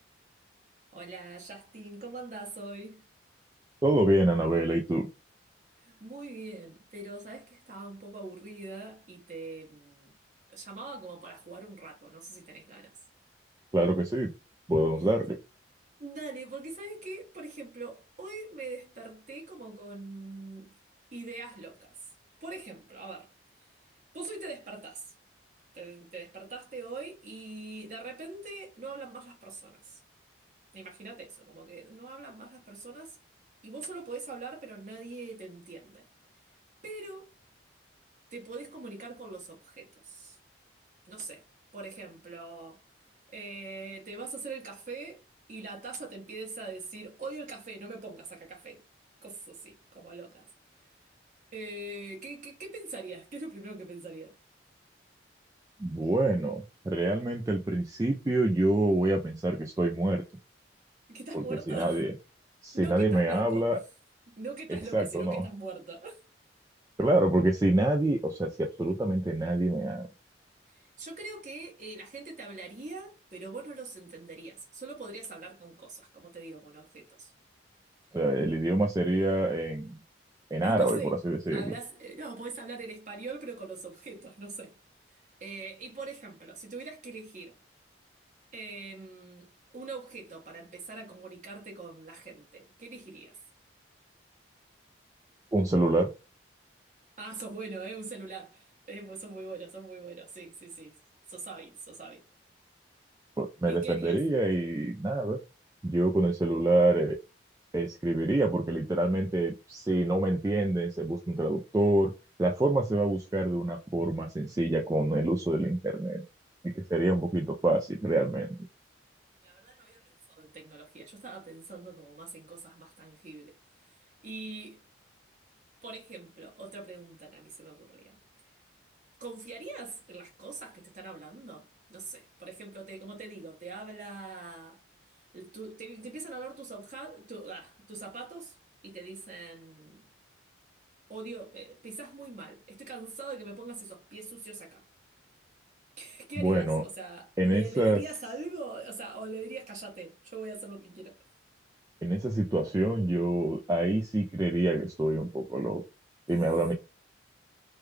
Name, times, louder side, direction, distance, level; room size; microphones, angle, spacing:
voice 1, 0.9-3.0 5.8-10.1 10.5-12.9 16.0-20.7 21.1-22.1 22.4-23.3 24.1-25.1 25.7-30.0 30.7-33.2 33.6-36.1 36.8-37.3 38.3-40.4 41.0-41.4 41.7-42.8 43.3-45.2 45.5-48.8 49.2-50.5 51.5-54.4 61.1-62.0 62.7-63.7 64.3-66.2 70.7-77.3 80.6-81.2 81.5-84.8 85.4-87.5 88.5-89.5 89.7-93.4 97.2-101.0 101.3-102.2 103.7-104.2 119.4-123.5 123.9-124.8 125.8-128.2 129.2-134.8 135.3-138.6 138.8-140.0 141.1-144.8 146.0-151.1 156.4-156.5, right 3 dB, 40° right, 1.1 m, -43 dB
voice 2, 3.8-5.1 13.7-14.3 14.7-15.4 55.8-60.2 61.3-62.1 62.6-63.8 64.9-65.4 67.0-70.1 78.1-80.0 80.5-81.7 95.5-96.1 103.4-105.4 105.8-107.2 107.7-112.1 112.4-116.2 116.6-118.5 146.4-146.8 147.4-148.0 152.0-155.8 156.3-156.7, right 1 dB, 15° right, 0.3 m, -27 dB
3.3 x 2.2 x 3.2 m
head